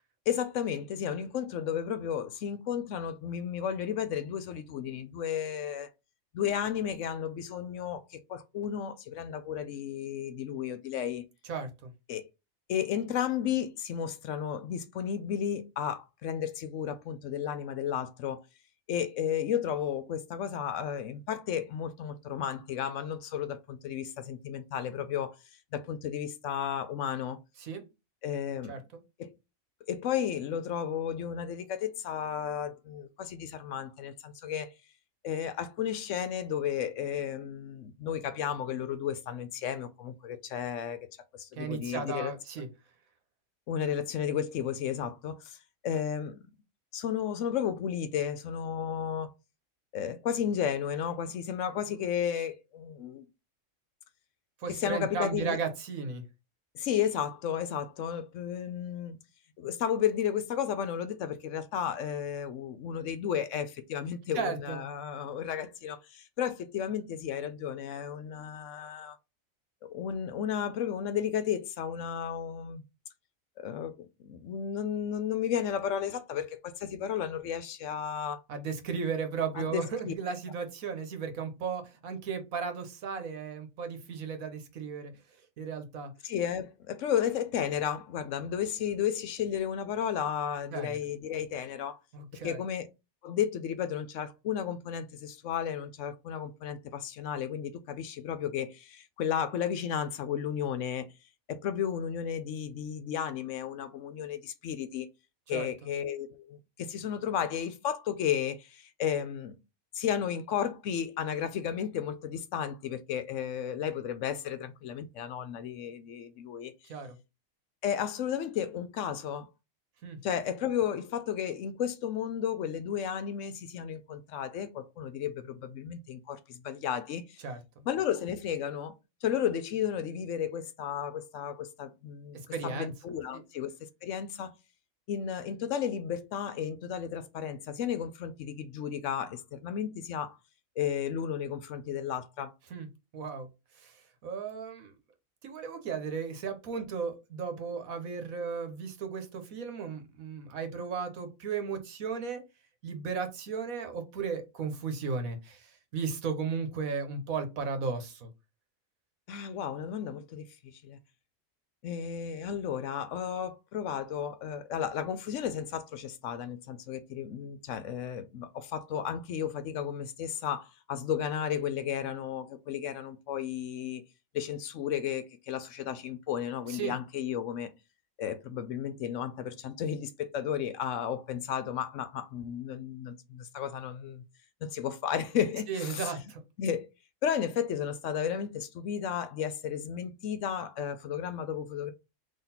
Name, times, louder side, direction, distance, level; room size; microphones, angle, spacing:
voice 1, 0.3-5.9 6.3-11.2 12.1-12.3 12.7-18.4 18.9-25.4 25.7-27.4 28.2-28.8 29.2-29.3 29.9-34.7 35.2-41.0 41.3-42.3 43.7-45.6 45.8-46.5 46.9-49.3 49.9-53.2 54.7-55.6 56.7-59.2 59.6-69.2 69.8-72.8 73.6-78.4 79.6-80.1 86.2-92.0 92.4-92.9 93.2-101.1 101.5-105.1 105.5-109.6 109.9-116.7 117.8-119.5 120.2-127.4 127.9-128.9 129.2-133.8 134.0-134.5 135.1-140.4 140.8-142.5 159.3-161.0 161.8-174.0 174.3-177.7 178.2-184.2 184.6-186.1 186.6-186.9 187.2-191.9, left 9 dB, 70° left, 0.9 m, -33 dB
voice 2, 11.4-11.9 27.6-27.8 28.7-28.8 41.5-42.7 54.6-56.2 64.3-64.9 78.5-86.1 90.7-91.0 92.1-92.6 105.5-105.9 116.9-117.2 120.0-120.2 127.4-127.6 132.3-132.9 142.7-142.9 143.1-143.5 143.7-144.9 145.4-152.4 152.8-158.3 176.7-177.0 185.7-186.4, right 5 dB, 80° right, 1.4 m, -35 dB
3.9 x 3.0 x 4.2 m
omnidirectional pair, 1.5 m